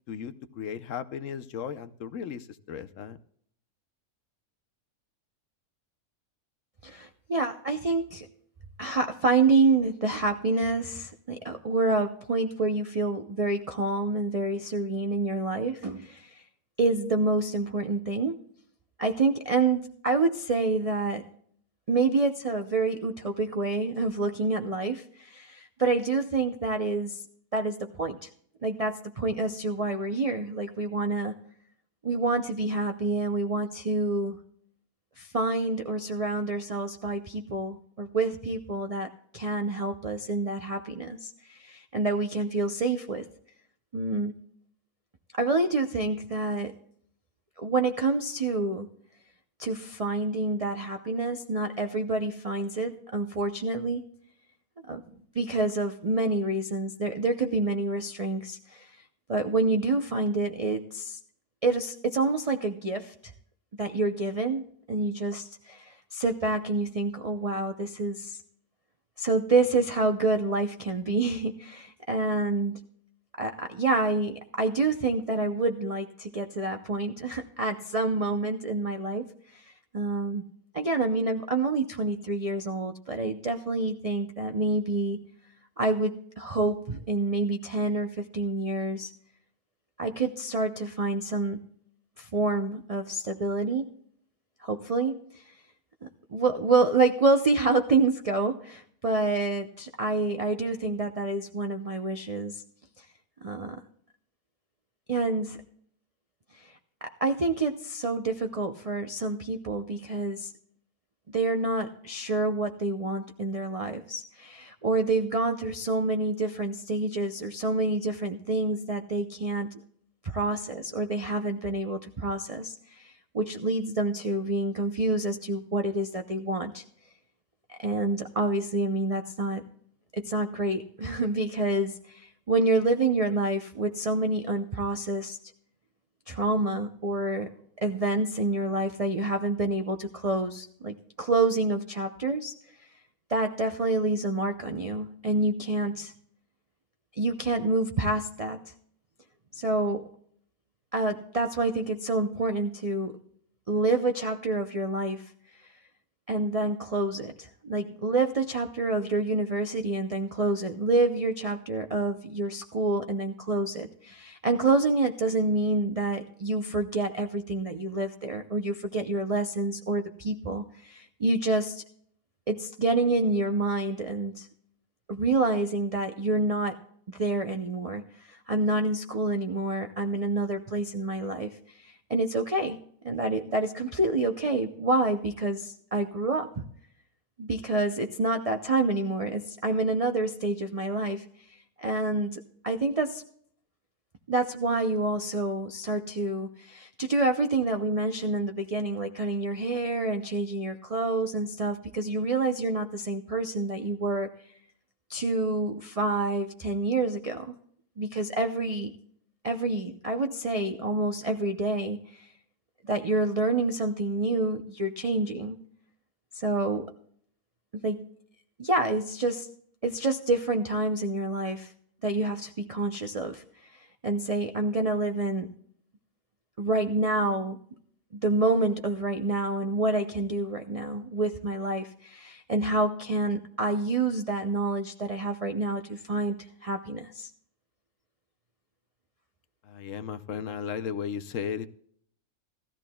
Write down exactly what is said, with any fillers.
to you to create happiness, joy, and to release stress. Huh? Yeah, I think ha- finding the happiness like, uh, or a point where you feel very calm and very serene in your life is the most important thing. I think, and I would say that maybe it's a very utopic way of looking at life, but I do think that is that is the point. Like that's the point as to why we're here. Like we want to we want to be happy and we want to find or surround ourselves by people or with people that can help us in that happiness and that we can feel safe with. Mm. I really do think that when it comes to to finding that happiness, not everybody finds it, unfortunately, because of many reasons. There there could be many restraints, but when you do find it, it's it's it's almost like a gift that you're given, and you just sit back and you think, "Oh wow, this is so this is how good life can be." and I, I- yeah, I I do think that I would like to get to that point at some moment in my life. Um, again, I mean, I'm, I'm only twenty-three years old, but I definitely think that maybe I would hope in maybe ten or fifteen years, I could start to find some form of stability, hopefully. We'll, we'll like we'll see how things go, but I I do think that that is one of my wishes. Uh, and I think it's so difficult for some people because they're not sure what they want in their lives, or they've gone through so many different stages or so many different things that they can't process or they haven't been able to process, which leads them to being confused as to what it is that they want. And obviously, I mean, that's not it's not great because when you're living your life with so many unprocessed trauma or events in your life that you haven't been able to close, like closing of chapters, that definitely leaves a mark on you and you can't you can't move past that. So uh, that's why I think it's so important to live a chapter of your life and then close it. Like live the chapter of your university and then close it. Live your chapter of your school and then close it. And closing it doesn't mean that you forget everything that you lived there or you forget your lessons or the people. You just it's getting in your mind and realizing that you're not there anymore. I'm not in school anymore. I'm in another place in my life. And it's okay. And that is, that is completely okay. Why? Because I grew up. Because it's not that time anymore. It's I'm in another stage of my life. And I think that's that's why you also start to to do everything that we mentioned in the beginning, like cutting your hair and changing your clothes and stuff, because you realize you're not the same person that you were to five, ten years ago. Because every every I would say almost every day that you're learning something new, you're changing. So like yeah, it's just it's just different times in your life that you have to be conscious of and say, I'm gonna live in right now, the moment of right now, and what I can do right now with my life, and how can I use that knowledge that I have right now to find happiness. Uh, yeah, my friend, I like the way you said it.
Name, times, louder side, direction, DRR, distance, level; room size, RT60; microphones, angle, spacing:
voice 1, 0.1-3.2 239.6-241.7, left 7 dB, 65° left, 12 dB, 0.9 m, -35 dB
voice 2, 6.8-8.3 8.8-16.4 16.8-18.4 19.0-21.2 21.9-27.2 27.5-28.3 28.6-31.3 32.0-34.4 35.2-43.3 43.9-44.4 45.4-46.8 47.6-48.9 49.6-54.0 54.9-55.0 55.3-58.9 59.3-61.2 61.6-63.3 63.8-68.4 69.2-72.8 73.4-79.3 79.5-80.5 80.7-85.2 85.8-89.1 90.0-91.6 92.2-93.9 94.6-95.5 96.3-102.6 103.4-103.8 105.1-105.6 106.5-106.7 107.0-110.5 111.3-119.8 120.2-126.8 127.7-129.6 130.1-135.4 136.3-137.5 137.8-142.5 143.3-146.1 147.2-148.6 149.5-150.1 150.9-153.2 153.7-155.3 156.3-171.8 172.5-174.5 175.1-176.8 177.1-178.0 178.3-182.8 183.0-186.6 187.4-191.2 191.8-193.2 194.3-204.3 205.1-207.5 208.0-208.9 209.4-212.3 212.8-215.6 216.4-216.9 217.8-218.1 218.6-219.5 219.8-221.7 222.0-223.4 224.0-225.5 226.6-227.6 228.1-237.3, right 2 dB, 50° right, 6 dB, 0.4 m, -28 dB
17.0 x 13.5 x 2.2 m, 0.62 s
omnidirectional pair, 1.6 m